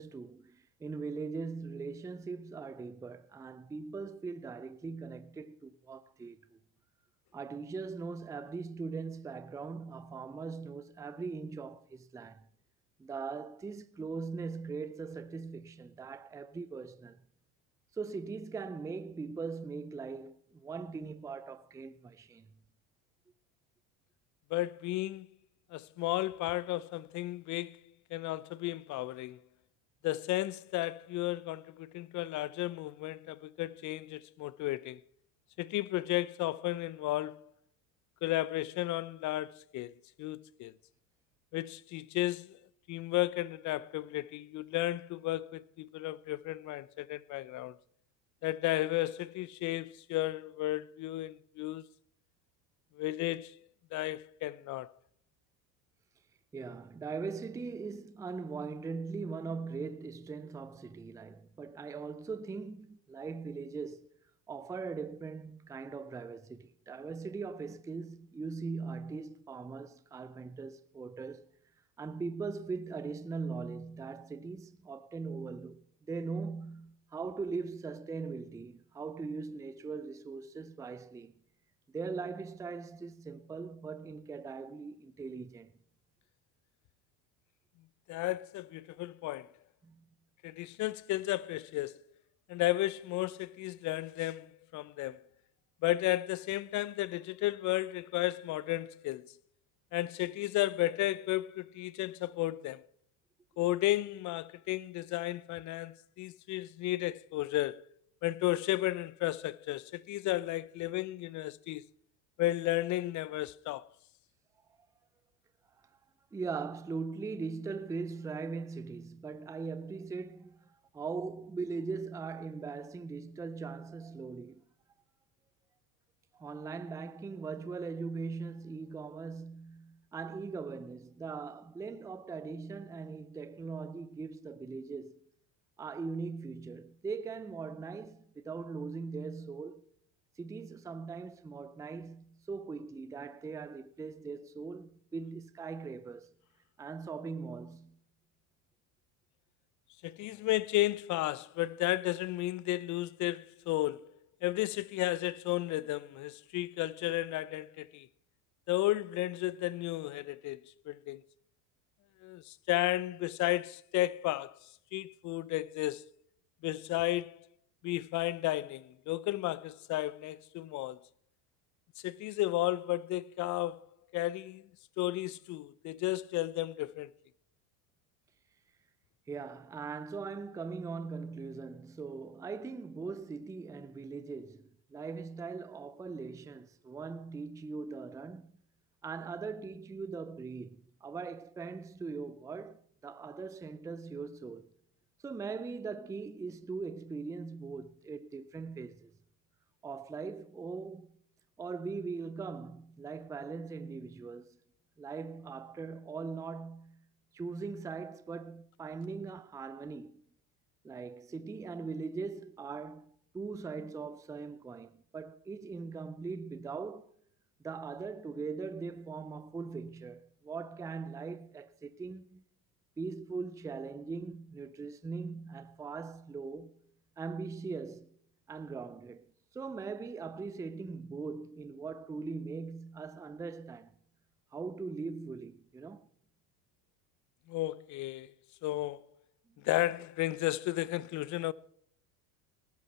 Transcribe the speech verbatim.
too. In villages, relationships are deeper and people feel directly connected to what they do. A teacher knows every student's background, a farmer knows every inch of his land. The, this closeness creates a satisfaction that every personal. So cities can make people's make life one teeny part of gained machine. But being a small part of something big can also be empowering. The sense that you are contributing to a larger movement, a bigger change, it's motivating. City projects often involve collaboration on large scales, huge scales, which teaches teamwork and adaptability. You learn to work with people of different mindset and backgrounds. That diversity shapes your worldview in views village life cannot. Yeah, diversity is unavoidably one of great strengths of city life. But I also think life villages offer a different kind of diversity. Diversity of skills, you see artists, farmers, carpenters, porters, and peoples with additional knowledge that cities often overlook. They know how to live sustainability, how to use natural resources wisely. Their lifestyle is simple but incredibly intelligent. That's a beautiful point. Traditional skills are precious, and I wish more cities learned them from them. But at the same time, the digital world requires modern skills, and cities are better equipped to teach and support them. Coding, marketing, design, finance, these fields need exposure, mentorship, and infrastructure. Cities are like living universities where learning never stops. Yeah, absolutely. Digital fields thrive in cities, but I appreciate how villages are embracing digital chances slowly. Online banking, virtual education, e-commerce, and e-governance. The blend of tradition and technology gives the villages a unique future. They can modernize without losing their soul. Cities sometimes modernize so quickly that they are replace their soul with skyscrapers and shopping malls. Cities may change fast, but that doesn't mean they lose their soul. Every city has its own rhythm, history, culture, and identity. The old blends with the new heritage buildings. Uh, stand beside tech parks, street food exists beside be fine dining, local markets thrive next to malls. Cities evolve, but they carve, carry stories too. They just tell them differently. Yeah, and so I'm coming on conclusion. So I think both city and villages lifestyle offer lessons. One teach you the run, and other teach you the breathe. Our expands to your world, the other centers your soul. So maybe the key is to experience both at different phases of life. Oh, or we welcome like balanced individuals. Life after all not choosing sides but finding a harmony. Like city and villages are two sides of same coin, but each incomplete without the other. Together they form a full picture. What can life exciting, peaceful, challenging, nutritioning, and fast, slow, ambitious, and grounded. So maybe appreciating both in what truly makes us understand how to live fully, you know? Okay, so that brings us to the conclusion of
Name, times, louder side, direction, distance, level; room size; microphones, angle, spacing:
voice 1, 0.0-6.6 7.3-12.5 13.0-17.2 17.9-22.5 56.5-64.1 64.5-71.5 72.0-81.3 81.9-85.7 89.8-90.0 116.3-120.7 120.9-124.6 126.3-135.2 135.8-139.8 140.4-146.3 146.8-148.0 179.3-188.5 189.0-194.7 195.2-199.1 199.8-201.2 201.6-204.6 205.0-207.1 207.3-210.2 210.8-217.1 217.6-222.4 223.0-226.8 227.2-228.2 228.5-233.9 234.5-236.1, right 4 dB, 5° right, 0.4 m, -40 dB
voice 2, 24.5-25.3 25.7-27.8 28.1-29.4 30.0-35.0 35.6-37.5 38.2-40.7 41.5-42.6 42.9-47.8 48.4-51.9 52.9-53.6 53.9-54.9 88.1-89.5 90.4-92.0 92.5-95.2 95.8-99.3 99.9-102.8 103.6-107.8 108.2-111.9 112.4-113.9 150.0-154.1 154.4-158.1 158.7-161.2 162.2-166.0 166.6-167.5 167.8-171.0 172.0-173.9 174.1-174.6 175.0-177.1 237.5-238.3 238.6-239.1 239.6-241.5, left 16 dB, 40° left, 0.6 m, -33 dB
19.0 x 11.5 x 4.2 m
supercardioid pair, 105°, 47 cm